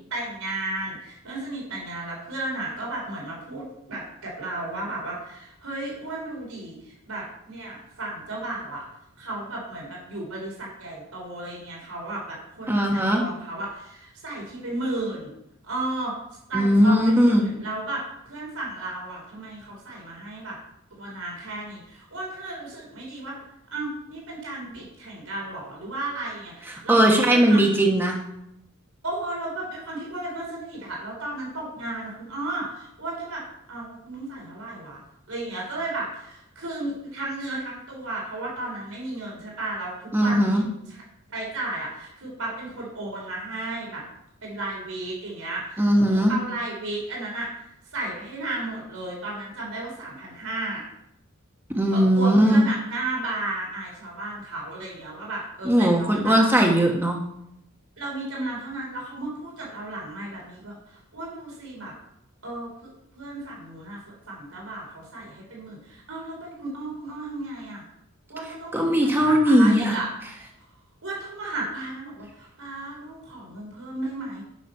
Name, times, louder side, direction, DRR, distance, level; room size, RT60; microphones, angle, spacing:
voice 1, 0.1-8.8 9.2-15.3 15.6-16.1 16.5-20.6 20.9-23.4 23.7-27.0 27.3-27.8 29.0-33.4 33.7-35.0 35.3-41.0 41.3-44.0 44.4-47.6 47.9-50.8 51.9-56.5 58.0-61.9 62.4-64.0 64.3-67.8 68.3-70.1 71.0-74.4, right 2 dB, 75° right, -3 dB, 4.2 m, -34 dB
voice 2, 12.7-13.2 16.5-17.4 26.9-28.2 40.1-40.6 45.8-46.3 51.7-52.6 55.6-57.2 68.7-69.9, equal, 10° right, 0 dB, 1.4 m, -19 dB
10.5 x 6.3 x 5.9 m, 0.80 s
head